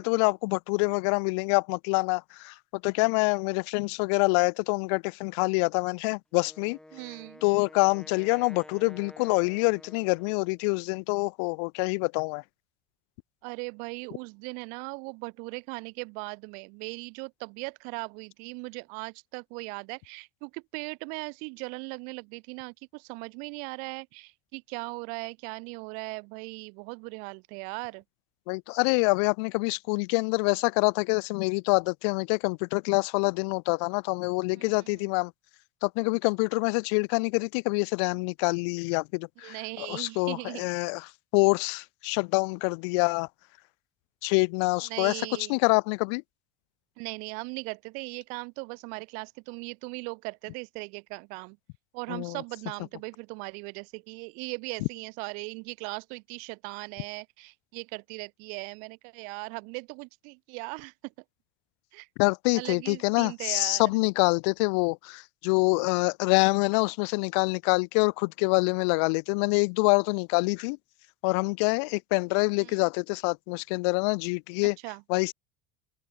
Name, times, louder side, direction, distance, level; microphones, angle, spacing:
voice 1, 0.0-6.8 7.4-12.4 28.5-35.3 35.8-41.1 41.3-43.3 44.2-45.2 45.5-46.2 52.1-52.4 62.2-70.8 71.2-74.8 75.1-75.3, left 34 dB, 80° left, 0.4 m, -26 dB
Wind instrument woodwind instrument, 6.4-10.7, left 1 dB, 5° left, 6.4 m, -50 dB
voice 2, 6.9-7.4 13.4-28.0 34.5-35.0 39.4-40.7 44.9-45.6 47.0-51.6 51.9-61.1 61.9-62.1 62.5-64.0 72.5-72.8 74.6-75.0, right 35 dB, 70° right, 1.2 m, -39 dB
cardioid pair, 155°, 14 cm